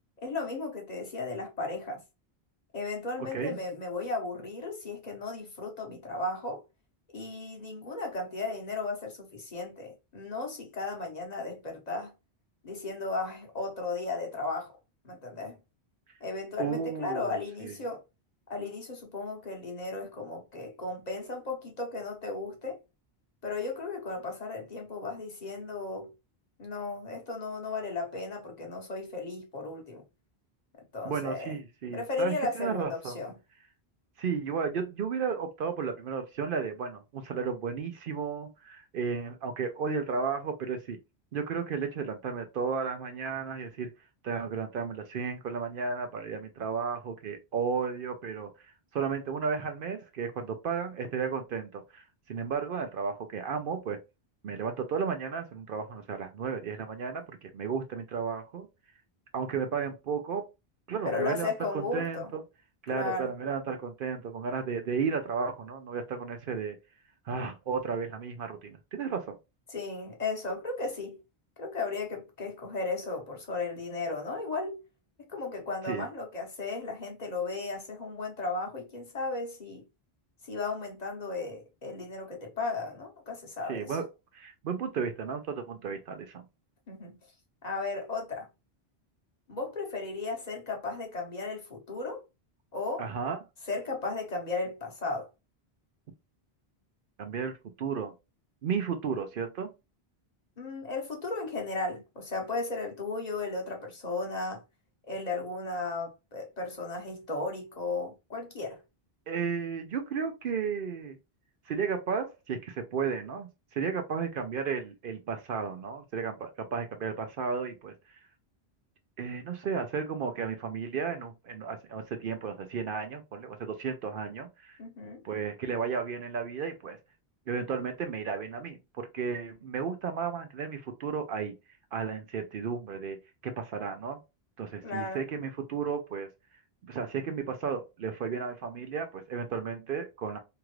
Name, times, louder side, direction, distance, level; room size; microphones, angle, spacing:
voice 1, 0.2-2.0 2.7-6.6 7.1-12.1 12.6-14.7 15.0-15.6 16.2-18.0 18.5-22.8 23.4-26.1 26.6-30.0 30.9-31.5 31.9-33.4 61.0-62.3 62.9-63.3 69.7-71.2 71.6-74.8 75.3-79.8 80.4-84.0 86.9-87.2 87.6-88.5 89.5-92.2 92.7-93.1 93.7-95.3 100.6-104.6 105.1-108.8 124.8-125.2 134.8-135.2, left 3 dB, 45° left, 0.9 m, -35 dB
voice 2, 16.6-17.7 31.0-33.2 34.2-41.0 41.3-43.9 44.2-48.5 48.9-54.0 54.4-58.7 59.3-60.4 60.9-62.4 62.8-66.8 67.3-69.4 75.9-76.1 83.7-84.1 84.3-86.4 93.0-93.4 97.2-98.1 98.6-99.7 109.3-111.2 111.7-117.9 119.2-124.8 125.2-127.0 127.5-131.5 131.9-133.2 133.4-134.2 134.6-136.3 136.8-140.4, right 6 dB, 65° right, 0.7 m, -33 dB
2.8 x 2.4 x 3.0 m
omnidirectional pair, 1.1 m